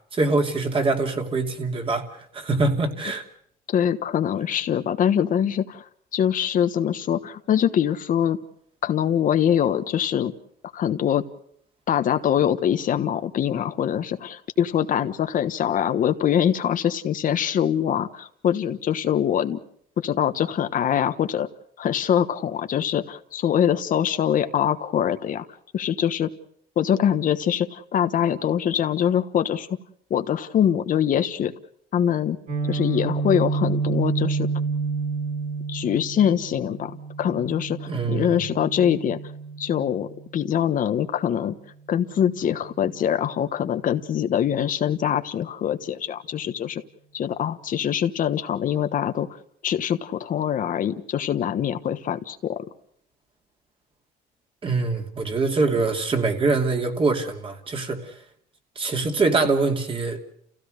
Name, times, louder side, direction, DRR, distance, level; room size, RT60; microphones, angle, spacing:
voice 1, 0.1-3.2 37.9-38.4 54.6-58.2 58.7-60.2, right 3 dB, 30° right, 4 dB, 2.9 m, -24 dB
voice 2, 3.7-5.8 6.1-8.4 8.8-10.3 10.7-11.2 11.9-19.6 20.0-21.5 21.8-25.4 25.7-26.3 26.8-29.7 30.1-31.5 31.9-32.4 32.7-34.5 35.7-39.2 39.6-40.1 40.3-41.5 41.9-46.8 47.1-49.3 49.6-52.6, left 9 dB, 55° left, 9 dB, 1.2 m, -23 dB
Guitar, 32.5-40.3, right 4 dB, 50° right, 5.0 m, -29 dB
30.0 x 16.0 x 6.6 m, 0.66 s
cardioid pair, 110°, 17 cm